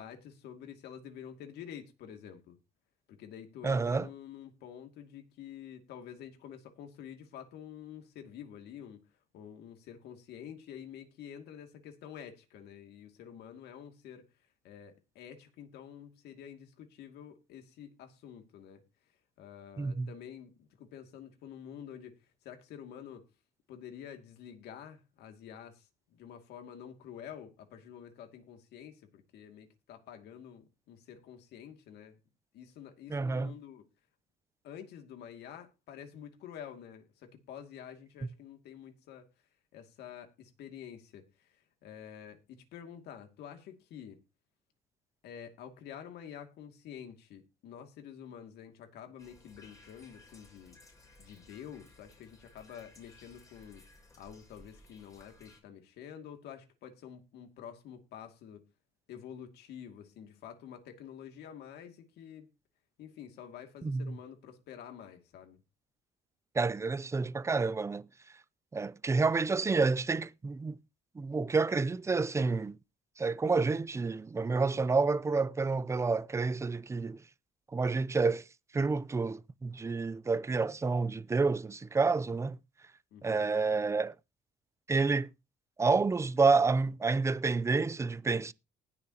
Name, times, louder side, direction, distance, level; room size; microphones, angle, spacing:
voice 1, 0.0-2.6 3.1-9.0 9.3-14.2 14.6-18.8 19.4-22.1 22.4-23.2 23.7-32.2 32.5-33.9 34.6-39.3 39.7-44.2 45.2-50.8 51.2-53.8 54.2-58.6 59.1-62.5 63.0-65.6 83.1-83.5, left 9 dB, 80° left, 2.4 m, -48 dB
voice 2, 3.6-4.1 19.8-20.1 33.1-33.5 63.8-64.1 66.5-68.0 68.7-70.8 71.2-72.8 73.2-77.2 77.7-78.4 78.7-82.6 83.2-84.1 84.9-85.3 85.8-88.5, right 4 dB, 15° right, 0.5 m, -29 dB
sound 1, 49.2-55.6, left 2 dB, 20° left, 5.4 m, -58 dB
19.5 x 7.1 x 2.9 m
cardioid pair, 110°, 17 cm